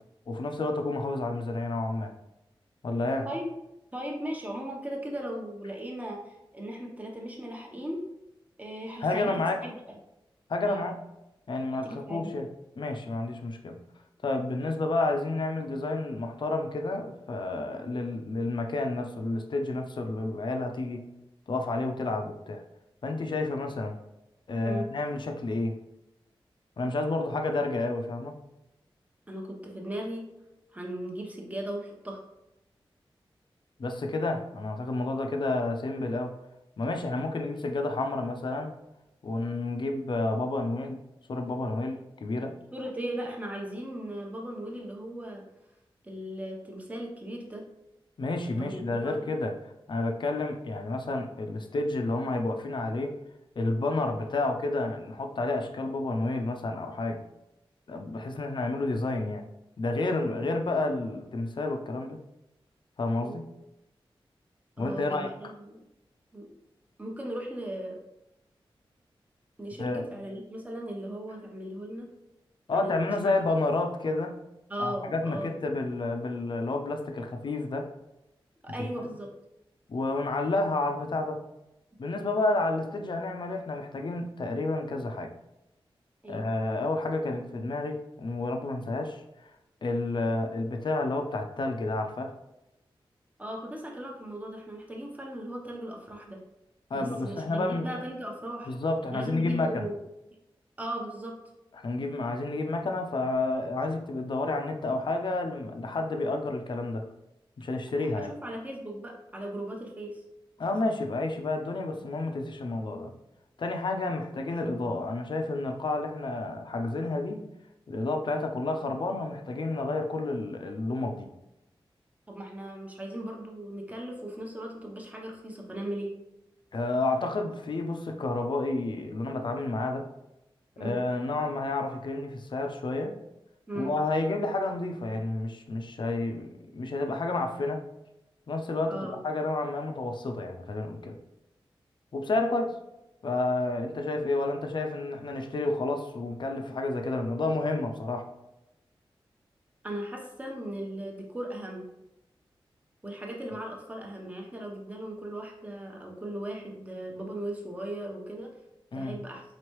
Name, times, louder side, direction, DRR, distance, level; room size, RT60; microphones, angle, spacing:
voice 1, 0.3-2.1 2.8-3.3 9.0-9.6 10.5-10.9 11.5-12.5 12.8-13.8 14.2-21.1 21.5-22.6 23.0-24.0 24.5-25.8 26.8-28.3 33.8-36.3 36.8-38.7 39.2-41.0 41.3-42.6 48.2-49.5 49.9-53.1 53.6-57.2 57.9-59.5 59.8-62.2 63.0-63.4 64.8-65.3 69.8-70.1 72.7-74.4 74.8-77.9 78.8-78.9 79.9-81.4 82.0-85.3 86.3-89.2 89.8-92.3 96.9-97.9 98.7-99.9 101.8-107.1 107.6-108.3 110.6-113.1 113.6-117.4 117.9-121.3 126.7-130.1 130.8-133.1 133.7-137.8 138.5-141.2 142.1-142.7 143.2-148.3 158.9-159.2, left 2 dB, 55° left, 4 dB, 0.5 m, -30 dB
voice 2, 3.9-8.0 8.6-9.4 9.6-9.7 10.6-10.8 11.8-12.4 24.6-24.9 29.3-30.2 30.7-32.2 42.7-45.4 46.0-47.6 48.6-49.3 63.2-63.4 64.8-65.8 66.3-66.5 67.0-68.0 69.6-72.1 72.7-72.9 73.2-73.3 74.7-75.5 78.6-79.3 86.2-86.5 93.4-96.4 96.9-98.7 99.1-100.0 100.8-101.4 108.2-110.2 122.3-126.1 130.8-131.0 133.7-133.9 138.9-139.2 149.8-151.9 153.0-158.6 158.9-159.4, right 1 dB, 15° right, 0 dB, 0.9 m, -37 dB
4.3 x 3.0 x 3.1 m, 0.90 s
cardioid pair, 55°, 10 cm